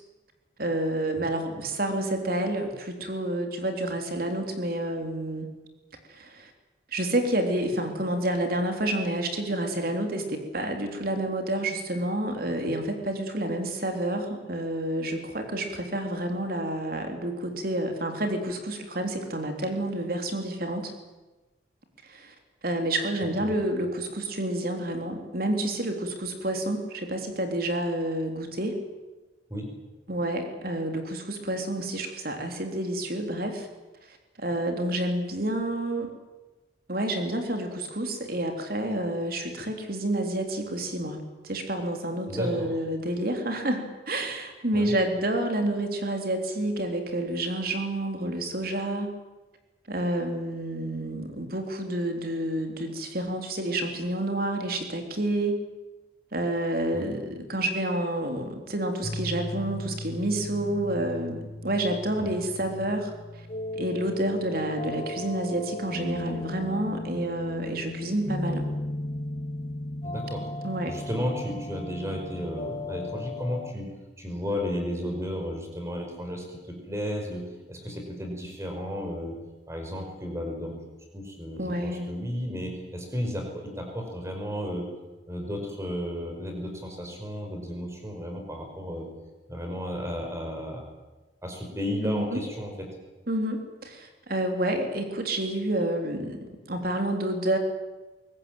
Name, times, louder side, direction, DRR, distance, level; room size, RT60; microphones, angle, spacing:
voice 1, 0.6-5.5 6.1-6.5 6.9-20.9 22.0-22.3 22.6-28.8 30.1-33.7 34.1-36.1 36.9-49.1 49.9-55.6 56.3-63.5 63.8-68.7 70.6-70.9 81.6-82.1 92.0-92.4 93.3-97.6, right 1 dB, 55° right, 4 dB, 3.6 m, -29 dB
voice 2, 42.3-42.7 44.7-44.9 56.9-57.1 62.2-62.3 70.0-70.5 70.9-73.9 74.2-79.3 79.7-80.8 81.1-84.9 85.3-89.1 89.5-90.8 91.4-92.9, equal, 15° right, 3 dB, 5.3 m, -33 dB
sound 1, 59.0-73.7, left 1 dB, 30° left, 1.0 m, -36 dB
22.5 x 19.0 x 9.1 m, 1.2 s
head